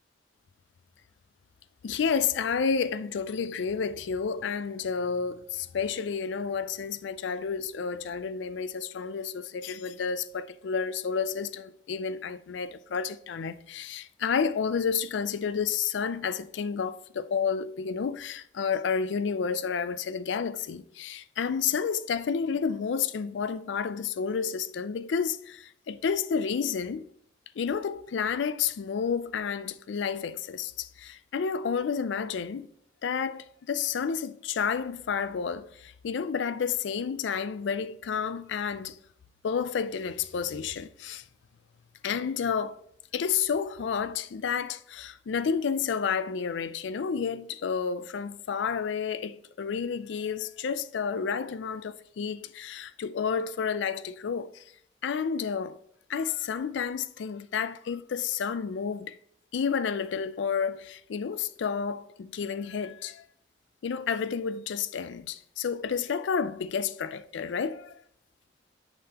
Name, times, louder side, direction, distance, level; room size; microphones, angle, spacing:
voice 1, 1.8-27.1 27.6-32.7 33.0-39.0 39.4-41.2 42.0-42.8 43.1-54.6 55.0-55.8 56.1-59.2 59.5-63.2 63.8-67.9, left 6 dB, 80° left, 0.4 m, -30 dB
6.8 x 5.6 x 2.9 m
head